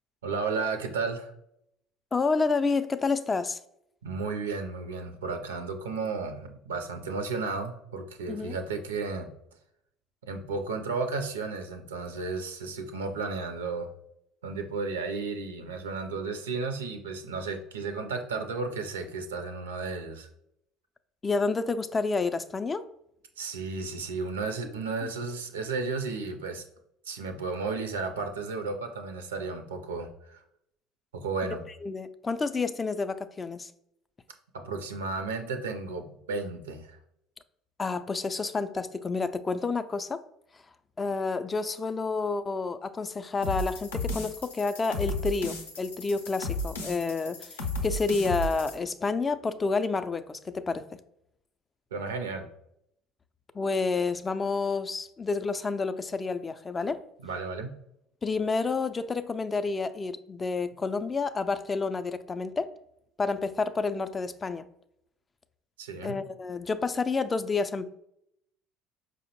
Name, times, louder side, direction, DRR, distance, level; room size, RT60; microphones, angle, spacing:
voice 1, 0.2-1.3 4.0-9.3 10.2-13.9 14.4-20.3 23.4-26.6 27.1-30.4 31.1-31.6 34.7-37.0 51.9-52.5 57.2-57.7 65.8-66.2, right 4 dB, 85° right, 6 dB, 0.4 m, -33 dB
voice 2, 2.1-3.6 8.3-8.6 21.2-22.8 31.8-33.7 37.8-40.2 41.0-47.6 47.8-50.8 53.5-57.0 58.2-62.7 63.2-64.6 66.0-67.9, left 4 dB, 25° left, 11 dB, 0.3 m, -29 dB
sound 1, 43.4-48.8, left 2 dB, 85° left, 0.5 m, -34 dB
4.8 x 2.0 x 2.9 m, 0.77 s
hypercardioid pair, 65°, 0 cm